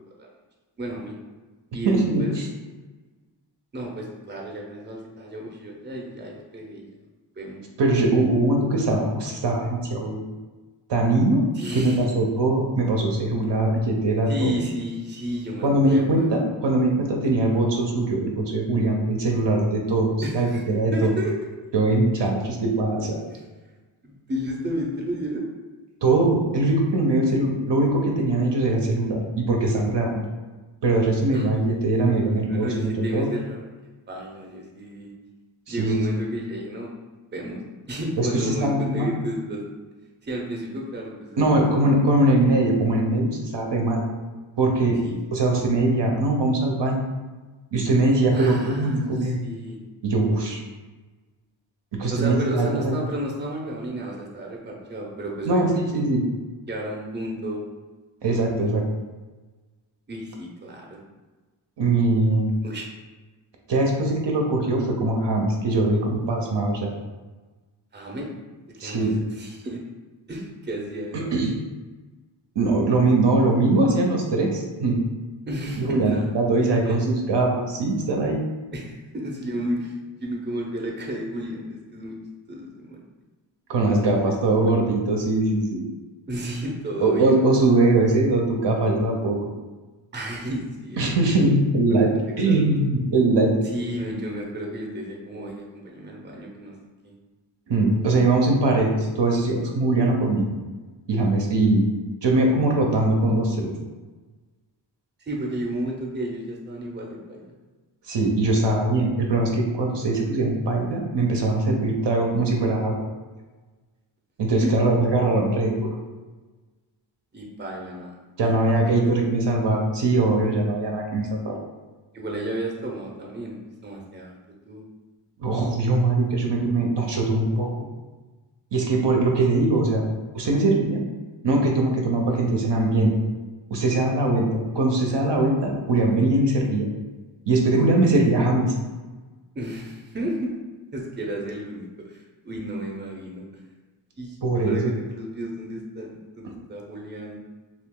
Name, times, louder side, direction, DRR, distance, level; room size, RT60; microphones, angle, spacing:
voice 1, 0.8-1.1 1.7-2.4 3.7-6.8 7.4-7.6 11.6-12.1 14.3-16.3 20.2-20.6 20.9-21.3 23.3-23.4 24.0-25.4 31.3-31.5 32.5-33.6 34.1-35.1 35.7-36.9 37.3-37.6 37.9-39.6 40.2-42.5 45.0-45.2 48.3-49.8 52.1-56.0 56.7-57.6 58.6-58.7 60.1-61.0 62.6-62.9 67.9-68.3 68.8-69.8 70.3-71.4 75.5-76.3 76.8-77.0 78.7-82.1 82.5-83.0 83.8-84.3 84.6-84.8 86.3-87.4 90.1-91.1 91.9-92.6 93.6-96.7 97.0-97.1 97.9-98.0 105.3-107.5 114.6-114.9 117.3-118.2 118.4-119.3 122.1-124.3 124.7-124.8 132.3-132.6 139.5-140.5 140.9-143.4 144.2-147.4, right 1 dB, 20° right, 0 dB, 0.6 m, -32 dB
voice 2, 1.9-2.5 7.8-10.3 10.9-11.4 11.7-14.6 15.6-21.1 21.7-23.2 26.0-30.2 30.8-33.3 35.7-36.0 38.2-39.1 41.4-44.0 44.6-45.0 45.3-47.0 47.7-49.4 50.0-50.6 52.0-53.0 55.5-56.2 58.2-58.8 61.8-62.5 63.7-66.9 68.8-69.1 71.1-71.5 72.6-75.0 75.8-78.4 83.7-85.8 87.0-89.4 91.0-92.1 92.4-93.5 97.7-100.5 101.1-101.9 102.2-103.7 108.1-112.9 114.4-115.9 118.4-121.6 125.4-127.7 128.7-130.0 130.3-131.0 131.4-133.1 133.7-134.5 134.7-136.9 137.5-138.7 144.4-144.8, right 2 dB, 60° right, 0 dB, 0.6 m, -21 dB
2.8 x 2.5 x 3.6 m, 1.2 s
wide cardioid pair, 70°, 48 cm